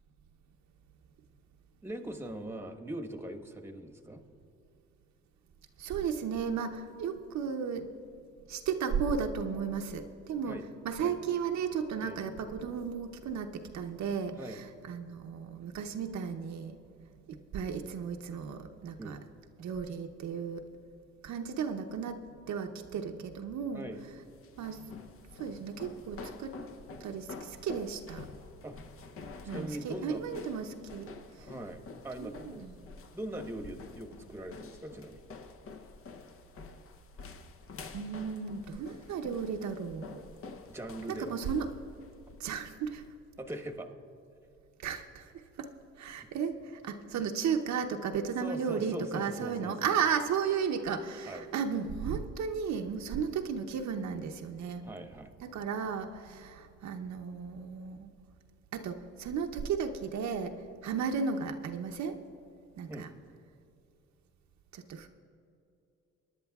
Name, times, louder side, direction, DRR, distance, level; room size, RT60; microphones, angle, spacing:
voice 1, 1.8-4.2 10.5-10.6 11.0-11.1 12.0-12.2 14.4-14.6 19.0-19.2 23.7-24.0 28.6-28.8 29.5-30.2 31.4-32.6 33.1-35.2 40.7-41.3 43.4-43.9 48.4-49.9 51.3-51.5 54.8-55.3 62.9-63.1, right 1 dB, 10° right, 5 dB, 1.1 m, -41 dB
voice 2, 5.8-7.9 8.5-16.8 17.3-19.2 19.6-20.7 21.2-23.8 24.6-24.9 25.3-26.6 27.0-28.3 29.5-31.5 32.2-32.8 37.9-40.2 41.1-41.7 42.4-43.0 44.8-54.9 55.4-58.1 58.7-62.2 62.8-63.1 64.7-65.1, right 6 dB, 65° right, 5 dB, 0.7 m, -34 dB
sound 1, 23.9-43.1, left 4 dB, 45° left, 0.8 m, -48 dB
22.0 x 10.5 x 2.3 m, 2.7 s
cardioid pair, 90°, 30 cm